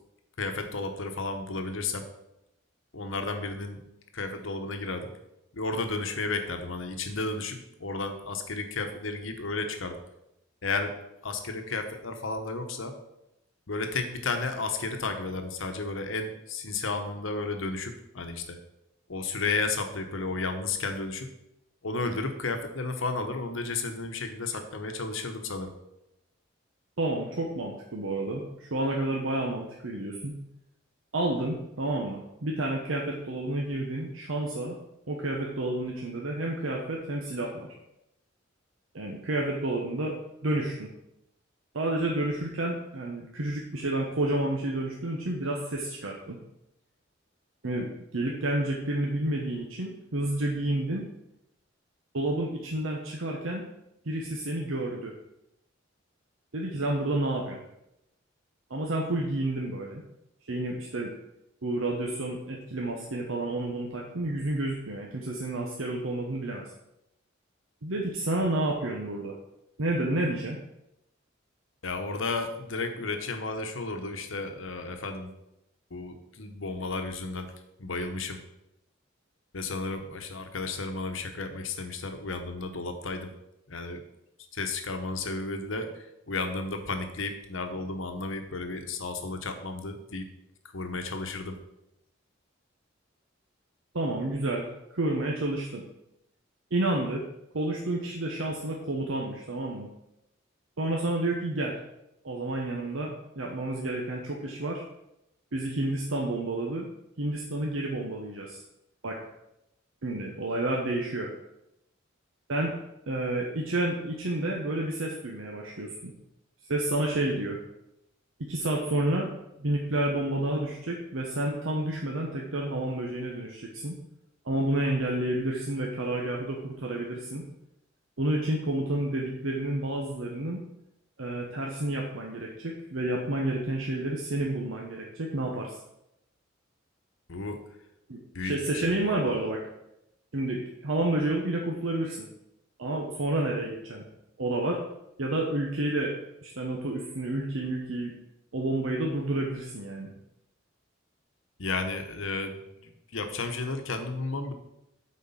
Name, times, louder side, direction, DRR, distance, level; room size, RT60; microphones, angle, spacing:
voice 1, 0.4-2.1 2.9-3.8 4.1-5.1 5.5-10.0 10.6-10.9 11.2-12.9 13.7-18.6 19.1-21.3 21.8-25.7 71.8-75.3 75.9-77.5 77.8-78.4 79.5-83.3 83.7-84.0 84.5-90.3 90.7-91.6 137.3-137.6 138.3-139.4 151.6-154.5, left 3 dB, 85° left, 6 dB, 1.1 m, -33 dB
voice 2, 27.0-30.3 31.1-34.8 35.1-37.7 38.9-40.2 40.4-40.9 41.7-46.4 47.6-51.1 52.1-53.6 54.0-55.1 56.5-57.6 58.7-60.0 60.5-61.1 61.6-66.6 67.8-69.4 69.8-70.6 93.9-95.8 96.7-97.2 97.5-99.9 100.8-101.7 102.2-104.8 105.5-106.9 107.2-108.6 109.0-109.2 110.0-111.3 112.5-112.7 113.1-116.1 116.7-117.6 118.5-119.3 119.6-124.0 124.4-127.4 128.2-130.6 131.2-135.8 138.1-139.6 140.3-142.3 142.8-144.1 144.4-144.8 145.2-146.1 146.4-148.1 148.5-150.1, right 1 dB, 90° right, -1 dB, 1.0 m, -30 dB
8.4 x 4.4 x 5.7 m, 0.86 s
head